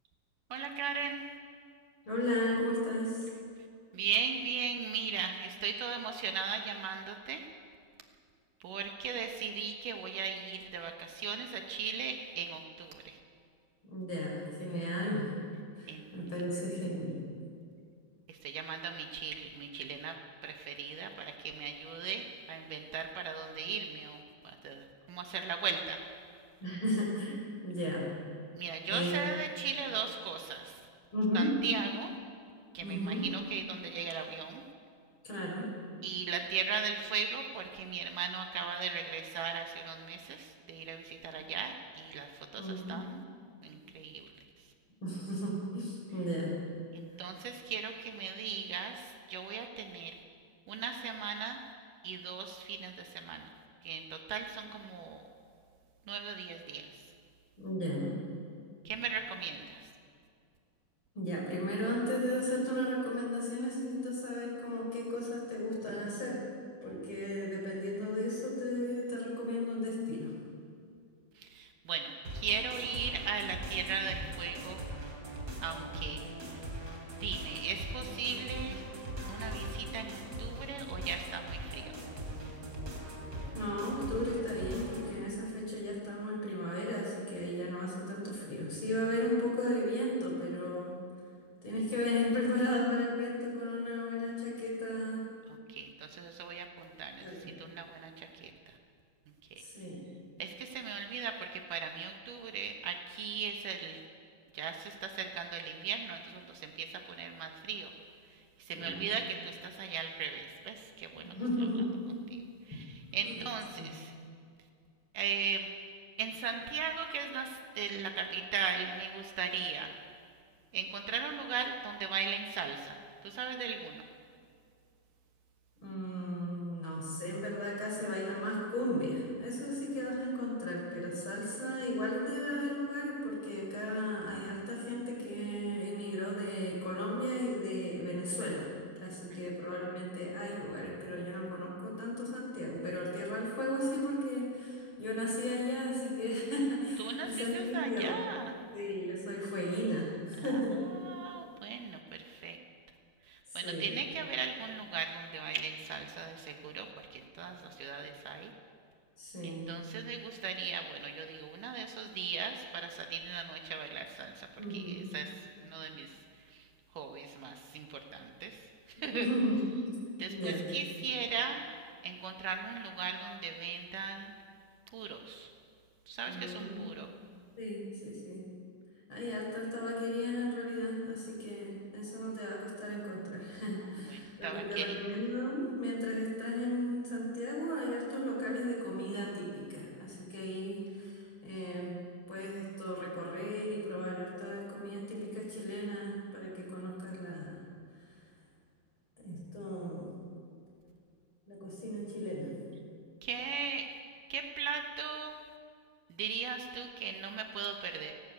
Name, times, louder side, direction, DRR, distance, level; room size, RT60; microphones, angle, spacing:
voice 1, 0.5-1.2 3.9-7.4 8.6-13.2 15.9-16.1 18.3-20.2 20.4-26.0 28.6-30.8 31.3-32.1 32.7-34.7 36.0-43.2 43.6-44.3 46.9-50.2 50.7-51.6 52.0-53.5 53.8-55.2 56.1-57.1 58.8-59.9 71.4-74.8 75.6-76.6 77.2-78.8 79.3-81.9 95.7-98.8 100.4-104.0 104.5-107.9 108.3-111.3 112.3-114.1 115.1-115.7 116.2-119.9 120.7-124.0 139.0-139.5 147.0-148.5 150.4-150.6 150.9-152.6 153.2-158.5 159.4-166.2 166.5-166.7 166.9-169.3 170.2-171.6 172.0-174.3 174.9-175.5 176.1-177.1 183.9-185.1 203.2-203.9 204.3-205.4 206.1-208.1, right 6 dB, 75° right, 5 dB, 2.8 m, -38 dB
voice 2, 2.1-3.3 13.8-15.3 15.8-17.2 26.6-28.1 28.9-29.2 31.1-31.5 32.8-33.2 35.2-35.7 42.6-43.0 45.0-46.6 57.6-58.1 61.1-66.4 66.8-70.3 83.5-91.0 91.6-95.2 97.2-97.5 99.6-100.0 108.7-109.1 111.2-111.9 112.7-112.8 113.2-113.4 113.8-113.9 125.8-138.7 139.0-148.2 148.7-150.9 153.5-153.9 159.2-159.7 164.6-165.0 169.1-169.7 170.3-170.6 176.3-176.9 177.6-178.5 179.1-192.0 192.3-197.6 199.2-200.1 201.5-202.6, equal, 35° left, -2 dB, 6.5 m, -35 dB
sound 1, 72.2-85.2, right 1 dB, 30° right, 3.3 m, -41 dB
29.0 x 12.0 x 8.3 m, 2.4 s
omnidirectional pair, 3.9 m